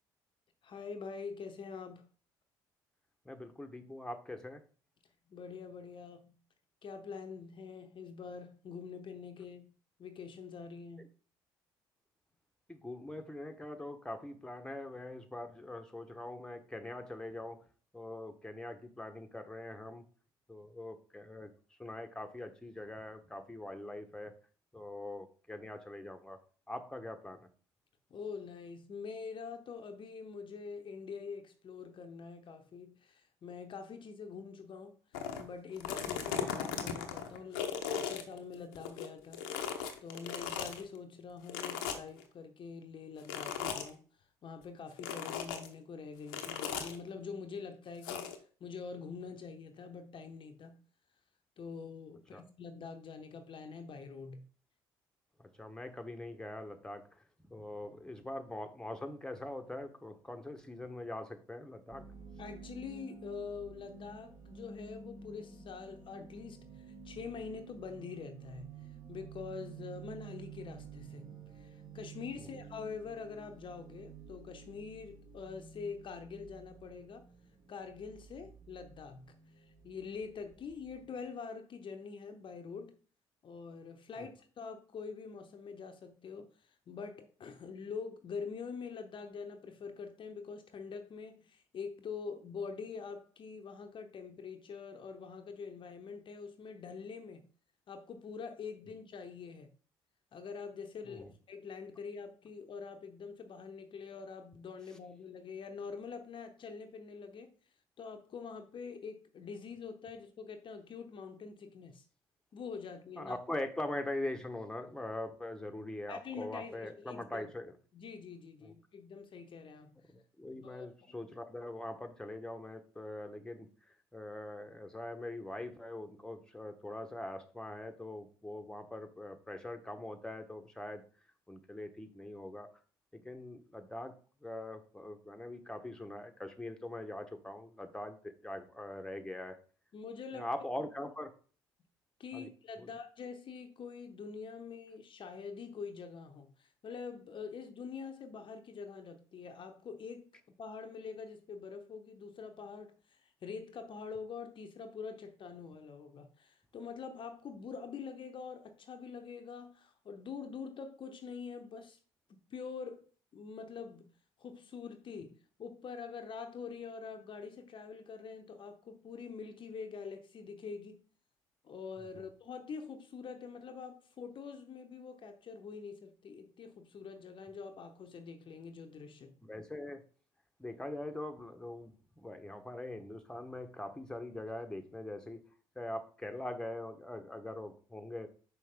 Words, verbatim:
हाय भाई, कैसे हैं आप? मैं बिल्कुल ठीक हूँ। आप कैसे हैं? बढ़िया बढ़िया। क्या प्लान है इस बार घूमने फिरने के? वेकेशंस आ रही हैं। कि घूमने फिरने का तो काफ़ी प्लान है। मैं इस बार अ, सोच रहा हूँ मैं केन्या चले जाऊँ। तो केन्या की प्लानिंग कर रहे हैं हम। तो क- सुना है काफ़ी अच्छी जगह है, काफ़ी वाइल्ड लाइफ है, तो केन्या चले जाऊँगा। आपका क्या प्लान है? Oh nice. मेरा तो अभी मुझे इंडिया ही एक्सप्लोर करना है काफ़ी। मैं काफ़ी चीज़ें घूम चुका हूँ, बट इस बार फिर से लद्दाख जाना चाहता हूँ। पिछले साल मैं लद्दाख गया था, तो मैं इस बार भी सोच रहा हूँ ड्राइव करके ले लद्दाख ही जाऊँ। वहाँ पे काफ़ी जगह घूमने को रह गई थी, जो मतलब जो मुझे लगता है कि मुझे और घूमना चाहिए था बट टाइम नहीं था। तो फिर अच्छा। से लद्दाख जाने का प्लान है बाय रोड। अच्छा, मैं कभी नहीं गया लद्दाख। तो इस बार मौ, मौसम कैसा होता है? कौ- कौन से सीज़न में जा सकते हैं लद्दाख? एक्चुअली लद्दाख जो है वो पूरे साल एटलीस्ट छः महीने तो बंद ही रहता है, बिकॉज़ मनाली के रास्ते से। कश्मीर से हाउएवर अगर आप जाओगे तो कश्मीर अ, से कारगिल जाना पड़ेगा। कारगिल से लद्दाख, ये लेह तक की ये ट्वेल्व आवर की जर्नी है बाय रोड। और फ्लाइट से तो आप कोई भी मौसम में जा सकते हो, बट लोग गर्मियों में लद्दाख जाना प्रेफर करते हैं बिकॉज ठंडक में एक तो बॉडी आपकी वहाँ का टेम्परेचर और वहाँ का जो एनवायरनमेंट है उसमें ढलने में आपको पूरा एक दिन चाहिए है। अगर आप जैसे हम्म। फ्लाइट लैंड करी आपकी और आप एकदम से बाहर निकले और आप दौड़ने भागने लगे या नॉर्मल अपना चलने फिरने लगे, तो आपको वहाँ पे एक डिजीज होता है जिसको कहते हैं अक्यूट माउंटेन सिकनेस। वो हो जाती है ना। आपको एक्लामेटाइजेशन होना अ, ज़रूरी है, आपको वहाँ पे एक्लिमेटाइजेशन एक्लामेटाइज। एग्जैक्ट। जी जी जी जी, एकदम सही कह रहे हैं आप। वही मैं तो सोच रहा था वहाँ पर चले जाऊँ मैं तो, लेकिन अ, ऐसा है, मेरी वाइफ है, उनको श- थोड़ा सा अस्थमा है, तो वो वहाँ पर प्रेशर कम होता है, तो शायद उनके लिए ठीक नहीं होगा। लेकिन लद्दाख अ, मैंने भी काफ़ी सुना है। कश्मीर तो मैं जा चुका हूँ, लद्दाख जा अ, रह गया है। मुझे आप लगता और है कहाँ पर? कि हाँ जी, बोलिए। लद्दाख जैसी कोई दुनिया में शायद ही कोई जगह हो। मतलब अ, इस दुनिया से बाहर की जगह लगती है आपको। एक पहाड़ मिलेगा जिस पे बर्फ होगी, दूसरा पहाड़ रेत का पहाड़ होगा और तीसरा पूरा चट्टानों वाला होगा। तो मतलब आपको बुरा भी लगेगा और अच्छा भी लगेगा। और दूर दूर तक कुछ नहीं है, बस प्योर मतलब खूबसूरती। ऊपर अगर रात हो रही है और आप गाड़ी से ट्रैवल कर रहे हैं तो आपको पूरी मिल्की वे गैलेक्सी दिखेगी। और हम्म। बहुत ही खूबसूरत है, मतलब आप फोटोज में भी वो कैप्चर हो ही नहीं सकती, इतनी खूबसूरत जगह है जो आप आंखों से देख लेंगे जो दृश्य। वैसे देखा जाए तो, तो यहाँ हमारे हिंदुस्तान में काफ़ी सारी जगह है देखने जैसी। चाहे आप केरला गए हो, अ- अगर हो- होंगे,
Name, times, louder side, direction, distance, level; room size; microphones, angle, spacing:
voice 1, 0.6-2.0 5.3-6.4 6.8-9.7 10.0-11.0 28.1-39.5 40.0-44.0 44.4-50.8 51.6-54.5 62.4-68.7 69.1-77.3 77.7-83.0 83.4-97.4 97.9-99.7 100.3-107.5 108.0-112.1 112.5-113.4 116.1-117.5 117.9-119.9 120.6-120.9 139.9-140.5 142.2-162.0 162.3-163.1 163.3-164.1 164.4-171.1 171.6-179.4, left 5 dB, 50° left, 0.8 m, -45 dB
voice 2, 3.2-4.6 11.0-11.1 12.7-17.6 17.9-20.0 20.5-21.5 21.8-24.3 24.7-26.4 26.7-27.5 52.3-52.4 55.6-57.2 57.5-62.1 84.2-84.3 101.0-101.3 113.2-117.7 118.6-118.7 120.1-123.7 124.1-131.0 131.5-132.7 133.1-134.1 134.4-139.6 140.3-141.3 142.3-142.5 142.8-142.9 172.2-172.3 179.4-180.0 180.6-185.4 185.7-188.3, left 1 dB, 5° left, 1.2 m, -42 dB
sound 1, 35.1-35.4 35.8-39.1 39.3-40.8 41.5-42.2 43.2-43.9 45.0-45.7 46.3-47.0 48.0-48.4, left 8 dB, 85° left, 0.8 m, -37 dB
sound 2, 61.9-81.3, right 6 dB, 40° right, 2.1 m, -52 dB
6.1 x 5.4 x 3.7 m
hypercardioid pair, 60°, 11 cm